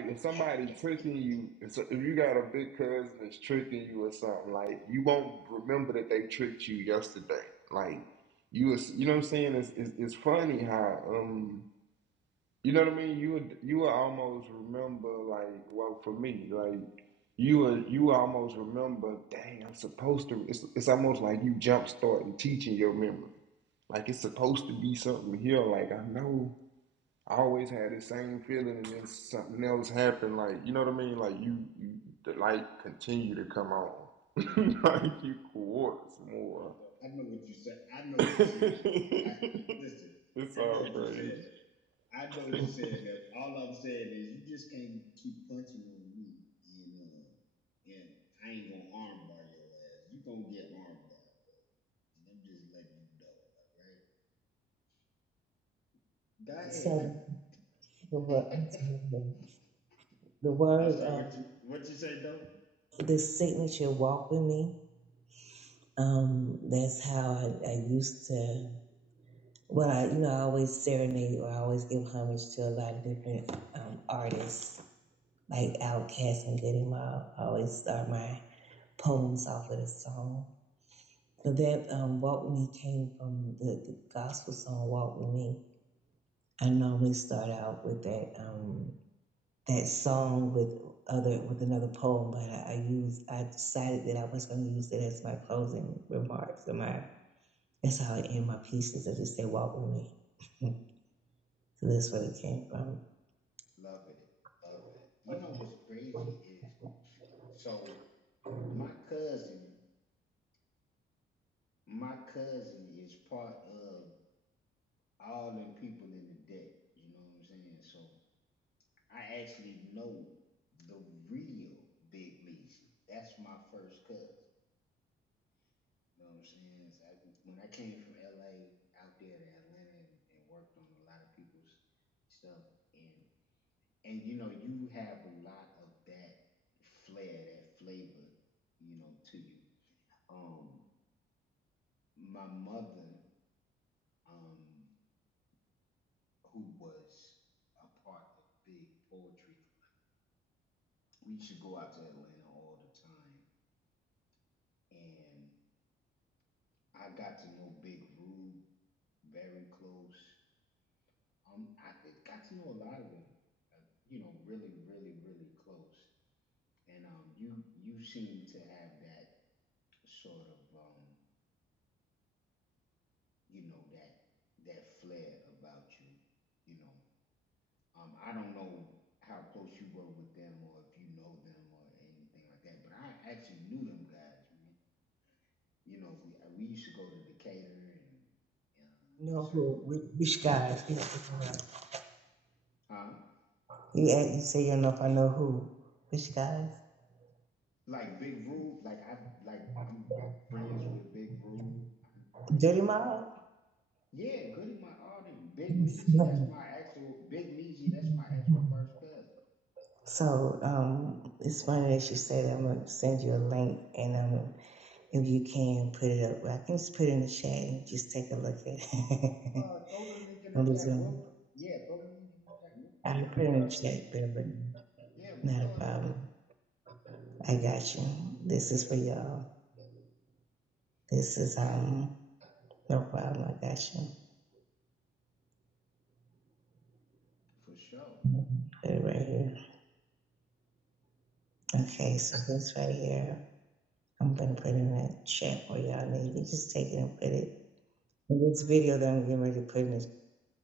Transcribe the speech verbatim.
if somebody tricking you, if, if you got a big cousin that's tricking you or something, like, you won't remember that they tricked you yesterday. Like, you was, you know what I'm saying? It's, it's, it's funny how, um, you know what I mean? You would, you would almost remember, like, well, for me, like, you would, you would almost remember, dang, I'm supposed to, it's, it's almost like you jump starting teaching your memory. Like, it's supposed to be something here. Like, I know I always had the same feeling, and then something else happened. Like, you know what I mean? Like, you, you the light continue to come on. Like, you quartz more. I know what you said. I know what you said. I, listen. It's all crazy. I know what you said. That all I'm saying is you just can't keep punching on me, and, uh, and I ain't gonna armbar your ass. You gonna get armbar, and I'm just letting you know, right? Guys, so the word, the word. Sorry, what, you, what you say, though? The signature walk with me. Um, that's how I, I used to. Well, I, you know, I always serenade or I always give homage to a lot of different um, artists, like Outkast and Goody Mob. I always start my poems off with a song. But that um, Walk With Me came from the, the gospel song Walk With Me. I normally start out with that um, that song with other with another poem, but I, I use I decided that I was going to use it as my closing remarks or my. That's how I end my pieces. I just say, walk with me. So that's where it came from. Love it. Love it. You know what's crazy is, so my cousin, my cousin is part of all them people in the deck. You know what I'm saying? So I actually know the real Big Meezy. That's my first cousin. You know what I'm saying? So I, when I came from L A out there to Atlanta and, and worked on a lot of people's stuff, and and you know, you have a lot of that flair, that flavor, you know, to you. Um, my mother, um, who was a part of Big Poetry, we used to go out to Atlanta all the time, and I got to know Big Rube very close. Um, I got to know a lot of them, uh, you know, really, really, really close. And um, you you seem to have that sort of, um, you know, that that flair about you, you know. Um, I don't know how close you were with them or if you know them or anything like that, but I actually knew them guys, man. You know, we, we used to go to Decatur and, you know. No, which guys? Huh? You, you say you don't know if I know who. Which guys? Like Big Rube, like I like I'm friends with Big Rube. Goody Mob? Yeah, Goody Mob, all them. Big Meezy, that's my actual Big Meezy, that's my actual first cousin. So um, it's funny that you say that. I'm gonna send you a link, and um, if you can put it up, I can just put it in the chat and just take a look at it. uh, I'm just gonna, yeah, I can put it in the chat, but not a problem. I got you. This is for y'all. This is um no problem. I got you. For sure. Put it right here. Okay, so this right here, I'm gonna put in that chat for y'all. You just take it and put it in this video that I'm getting ready to put in this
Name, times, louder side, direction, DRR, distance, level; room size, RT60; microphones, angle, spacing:
voice 1, 0.0-8.0 8.5-11.6 12.6-16.9 17.4-23.3 23.9-26.5 27.3-32.0 32.2-34.1 34.4-36.7 38.2-39.3 40.4-41.3 42.5-42.7, right 9 dB, 65° right, 12 dB, 0.6 m, -32 dB
voice 2, 36.5-38.8 39.2-39.4 39.8-40.1 40.5-41.4 42.1-47.3 47.8-51.6 52.2-54.0 56.4-57.1 58.3-58.9 59.3-59.5 60.8-62.4 103.8-104.2 104.6-106.7 107.0-107.2 107.5-108.0 108.7-109.8 111.9-114.1 115.2-116.7 117.0-118.2 119.1-120.3 120.7-124.4 126.2-131.8 132.3-132.6 132.9-133.3 134.0-136.3 136.8-138.3 138.8-139.6 140.3-140.8 142.2-143.2 144.3-144.9 146.5-147.3 147.8-148.2 148.7-148.9 149.1-149.5 151.2-153.4 154.9-155.5 156.9-158.6 159.2-160.4 161.5-163.2 163.7-166.1 166.9-169.3 170.0-171.2 173.5-174.1 174.6-176.2 176.7-177.0 177.9-178.9 179.2-184.7 185.9-188.3 188.8-189.7 192.9-193.2 197.9-200.1 200.5-201.8 202.1-202.7 204.1-209.3 219.2-221.2 221.5-223.9 225.2-226.1 228.7-229.0 231.5-231.9 237.6-238.3 241.9-242.2, left 3 dB, 55° left, 2 dB, 2.0 m, -48 dB
voice 3, 58.1-59.4 60.4-61.2 63.0-64.7 65.5-65.6 66.0-68.8 69.7-74.7 75.5-78.4 79.0-80.4 81.4-83.8 84.1-85.6 86.6-88.9 89.7-97.0 97.8-100.0 100.6-100.7 101.8-103.0 105.3-105.4 106.1-106.2 108.4-108.9 189.2-192.0 193.7-195.7 196.1-196.7 200.1-200.3 200.7-200.9 202.3-203.2 205.7-206.5 208.0-208.9 210.1-219.6 220.5-221.1 223.0-224.8 225.4-226.1 227.1-229.4 231.1-232.1 232.9-234.1 238.2-239.7 241.7-243.4 244.2-247.5 248.3-250.1, right 5 dB, 35° right, 9 dB, 0.8 m, -32 dB
17.0 x 7.7 x 2.9 m, 1.0 s
cardioid pair, 90°, 20 cm